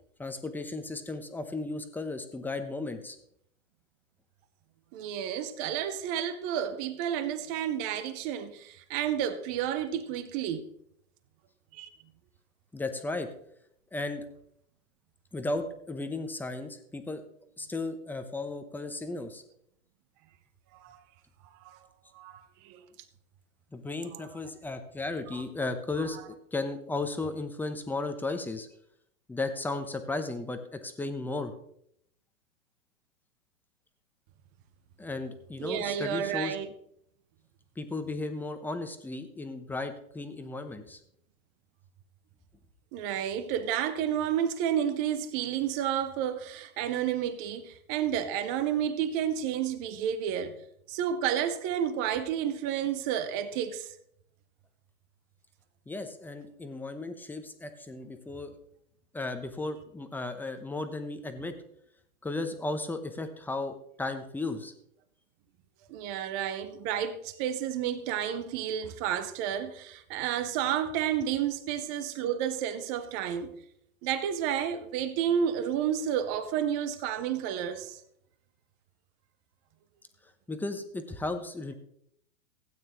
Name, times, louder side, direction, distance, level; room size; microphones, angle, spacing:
voice 1, 0.2-3.2 12.7-13.3 13.9-14.3 15.3-17.2 17.6-19.4 23.7-28.7 29.3-31.5 35.0-36.6 37.8-41.0 55.9-58.5 59.1-61.5 62.2-64.7 80.5-81.7, left 2 dB, 5° left, 0.7 m, -35 dB
voice 2, 4.9-10.7 11.7-11.9 20.7-21.0 21.6-21.8 22.1-22.9 24.1-24.2 25.3-25.4 26.1-26.2 35.6-36.7 42.9-53.9 65.9-73.5 74.0-78.0, right 9 dB, 15° right, 0.3 m, -31 dB
16.0 x 9.0 x 2.9 m
hypercardioid pair, 130°, 41 cm